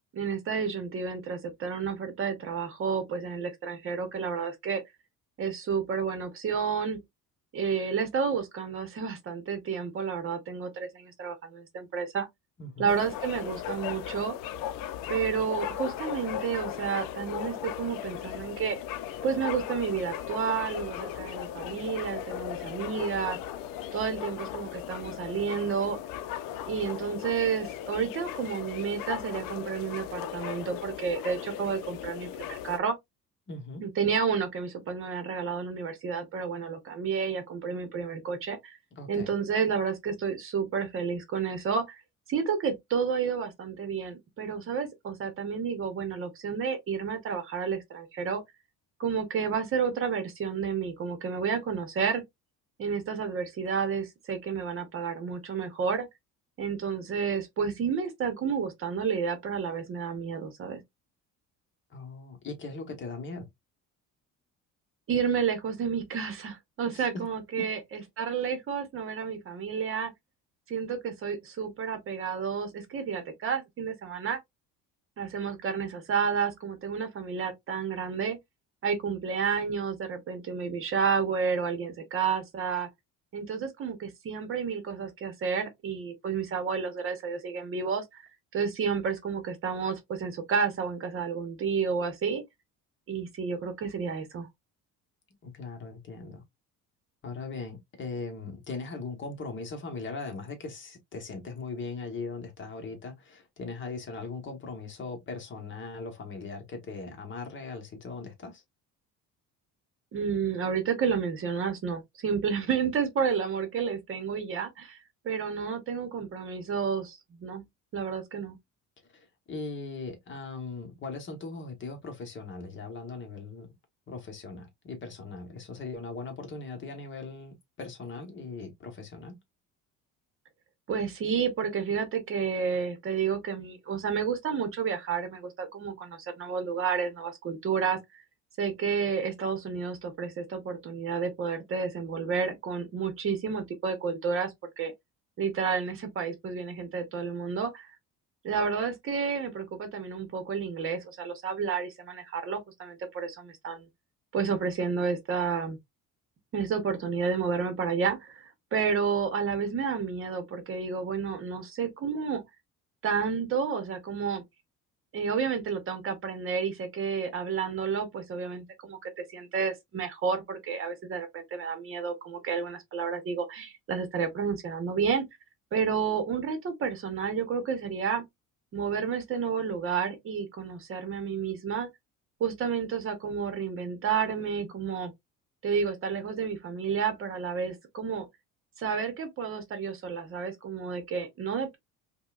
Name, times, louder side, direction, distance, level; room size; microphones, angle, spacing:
voice 1, 0.1-4.8 5.4-7.0 7.5-12.3 12.8-14.4 15.1-18.8 19.2-23.4 23.9-26.0 26.7-33.0 33.8-38.8 39.1-42.0 42.3-48.4 49.0-52.2 52.8-56.1 56.6-60.8 65.1-70.1 70.7-74.4 75.2-78.4 78.8-82.9 83.3-92.4 93.1-94.5 110.1-115.0 115.2-117.6 117.9-118.5 130.9-138.2 138.6-144.9 145.4-148.0 148.4-153.9 154.3-155.8 156.5-162.4 163.0-164.4 165.1-175.2 175.7-178.2 178.7-181.9 182.4-185.1 185.6-188.2 188.8-191.8, right 6 dB, 40° right, 0.9 m, -30 dB
voice 2, 12.6-12.9 33.5-33.8 39.0-39.3 61.9-63.5 66.9-67.2 67.6-67.7 95.4-96.4 97.2-108.6 119.1-123.7 124.1-129.4, left 3 dB, 35° left, 1.1 m, -39 dB
sound 1, 12.9-32.8, left 11 dB, 75° left, 0.5 m, -37 dB
5.3 x 2.3 x 2.3 m
cardioid pair, 160°, 34 cm